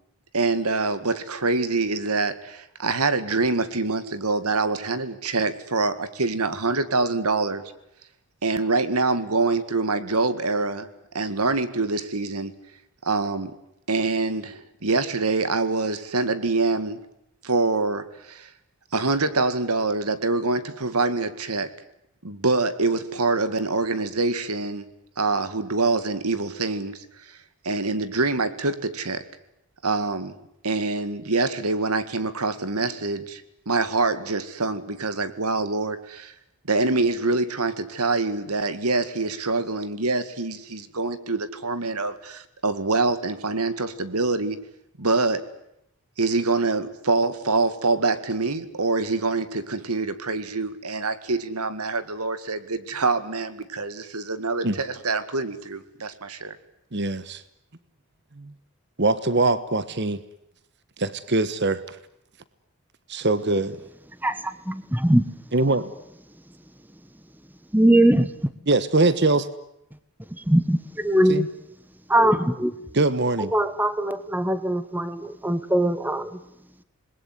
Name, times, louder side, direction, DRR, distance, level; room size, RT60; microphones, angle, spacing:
voice 1, 0.3-7.6 8.4-10.9 11.1-12.5 13.1-13.6 13.9-17.0 17.4-18.5 18.9-21.7 22.2-24.9 25.2-27.0 27.6-29.2 29.8-30.3 30.6-36.3 36.7-44.6 45.0-45.4 46.2-56.6, right 3 dB, 85° right, 12 dB, 2.1 m, -25 dB
voice 2, 56.9-57.4 58.4-58.5 59.0-60.2 61.0-62.0 63.1-63.8 65.5-65.9 68.7-69.5 71.3-71.5 72.9-73.5, right 2 dB, 50° right, 14 dB, 1.3 m, -22 dB
voice 3, 64.2-65.2 67.7-68.3 70.5-71.4 72.1-72.7 73.5-76.4, right 1 dB, 10° right, 13 dB, 1.1 m, -21 dB
27.5 x 21.0 x 9.6 m, 0.80 s
head